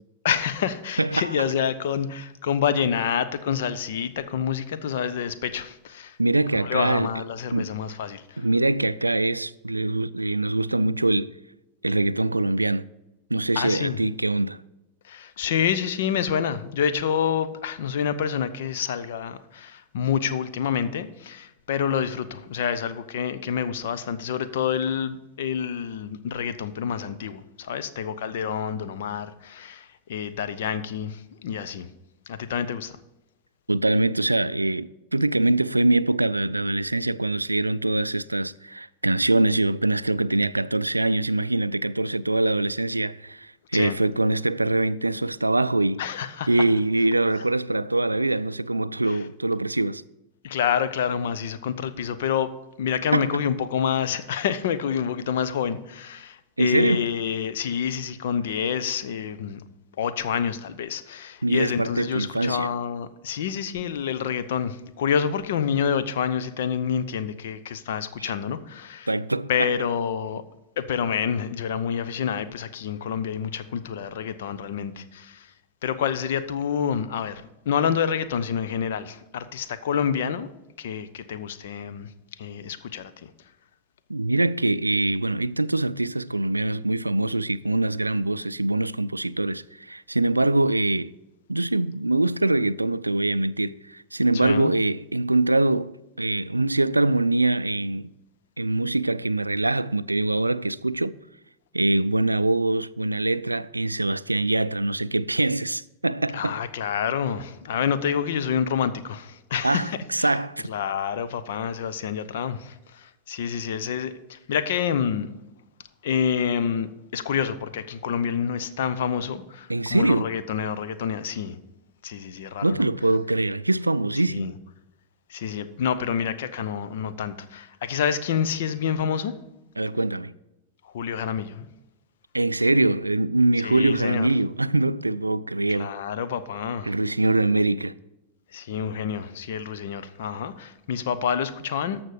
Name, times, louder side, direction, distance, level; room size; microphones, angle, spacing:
voice 1, 0.2-6.2 6.5-8.5 13.5-14.0 15.0-31.9 32.3-33.0 43.7-44.0 46.0-46.5 49.1-49.2 50.4-59.6 60.0-69.1 69.5-70.4 70.8-75.5 75.8-80.5 80.8-82.1 82.4-83.3 94.3-94.7 106.3-115.3 116.0-121.6 122.0-122.9 124.3-124.5 125.3-129.3 130.8-131.7 133.6-134.3 135.7-137.0 138.5-142.0, left 8 dB, 60° left, 0.7 m, -28 dB
voice 2, 1.0-1.4 6.2-7.1 7.5-7.8 8.4-11.3 11.8-12.9 13.3-14.6 33.7-46.0 46.5-50.0 53.1-53.3 56.6-57.1 61.4-62.7 68.2-68.3 69.1-69.7 84.1-91.1 91.5-98.1 98.6-101.2 101.7-106.6 109.6-110.7 119.7-120.3 122.6-124.5 129.8-130.3 132.3-136.0 136.8-137.9, right 2 dB, 85° right, 0.3 m, -23 dB
14.0 x 5.8 x 5.0 m
figure-of-eight pair, 90°, 0 cm